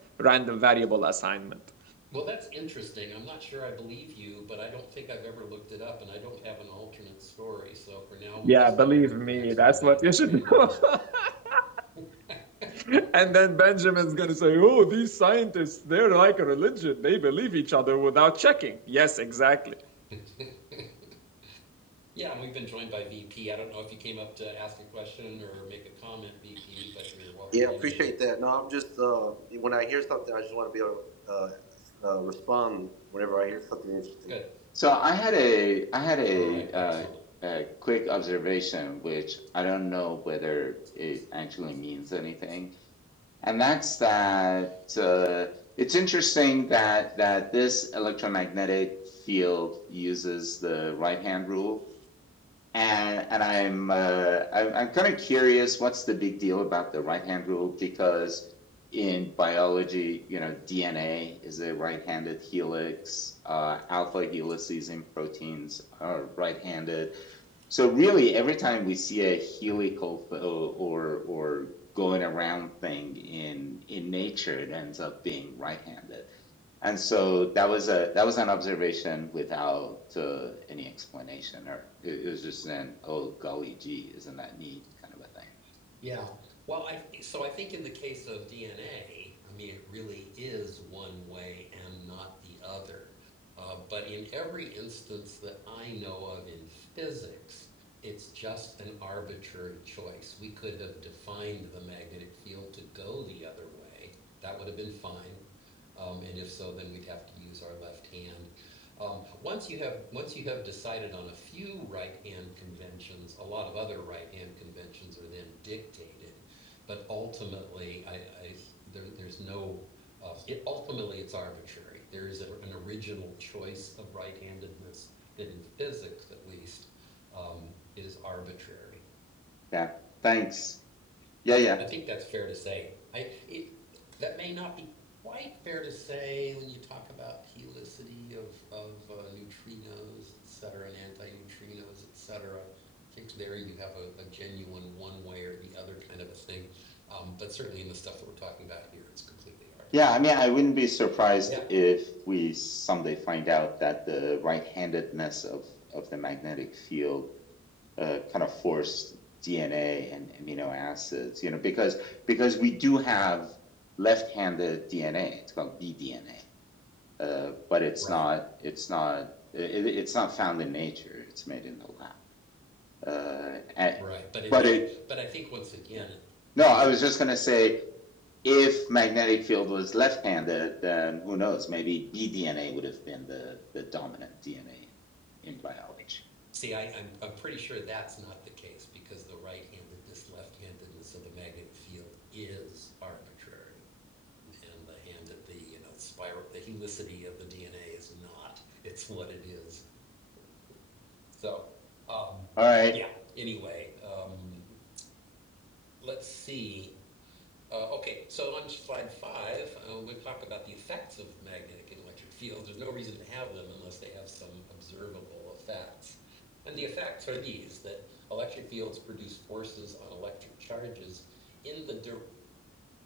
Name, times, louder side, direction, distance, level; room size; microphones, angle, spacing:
voice 1, 0.2-1.6 8.4-11.6 12.9-19.7, right 5 dB, 45° right, 0.4 m, -22 dB
voice 2, 2.1-10.8 12.0-13.0 14.3-14.4 20.1-21.0 21.4-21.6 22.2-28.1 34.3-34.6 36.3-37.2 41.1-41.3 41.7-42.1 42.5-42.6 44.6-44.7 51.8-52.0 53.5-53.7 66.9-67.8 69.7-69.8 85.6-85.7 86.0-93.3 93.6-97.7 98.0-104.1 104.4-129.0 131.8-134.9 135.2-142.9 143.1-150.3 151.1-151.2 151.5-151.6 168.0-168.2 174.0-176.2 176.7-176.9 186.5-193.8 194.4-199.8 201.4-201.6 202.1-202.5 202.9-205.0 206.0-206.9 207.2-222.2, right 1 dB, 30° right, 1.7 m, -42 dB
voice 3, 26.8-27.1 27.5-31.6 32.0-34.3, right 4 dB, 80° right, 0.7 m, -29 dB
voice 4, 34.8-37.1 37.4-42.7 43.4-45.5 45.8-48.9 49.2-51.8 52.7-58.4 58.9-67.4 67.7-71.7 72.0-76.2 76.8-84.8 85.2-85.5 129.7-129.9 130.2-130.7 131.4-131.8 149.9-151.9 152.3-155.6 155.9-157.2 158.0-159.1 159.4-163.5 164.0-166.4 167.2-169.3 169.5-172.1 173.0-174.0 174.5-174.8 176.6-177.8 178.4-184.8 185.4-186.2 202.6-202.9, left 2 dB, 20° left, 0.8 m, -28 dB
14.5 x 10.5 x 2.3 m
head